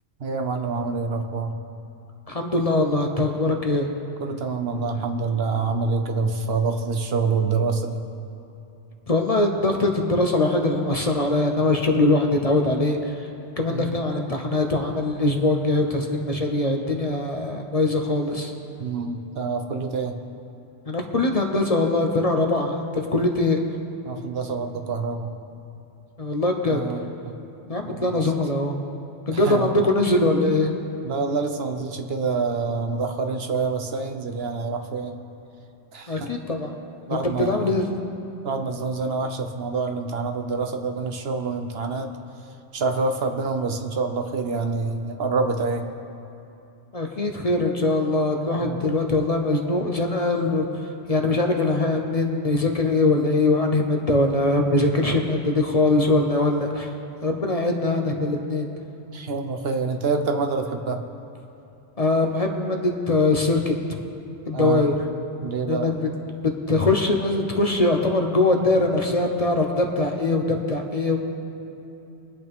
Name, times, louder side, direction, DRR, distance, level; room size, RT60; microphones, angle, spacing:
voice 1, 0.2-1.5 4.2-8.0 13.7-13.9 18.8-20.1 24.0-25.3 26.7-27.0 27.9-28.1 29.3-29.8 31.0-35.1 35.9-36.3 37.1-37.7 38.4-42.1 42.7-45.9 48.6-48.8 59.1-61.0 64.5-64.9 65.4-65.9, right 4 dB, 60° right, 6 dB, 1.0 m, -26 dB
voice 2, 2.3-3.9 9.1-13.3 13.6-18.5 20.9-23.6 26.2-26.9 27.7-28.8 29.3-30.7 36.1-36.7 37.1-37.9 46.9-56.9 57.2-58.7 62.0-63.8 64.5-65.0 65.7-71.2, left 2 dB, 35° left, 2 dB, 0.9 m, -22 dB
23.0 x 8.3 x 3.6 m, 2.9 s
omnidirectional pair, 1.2 m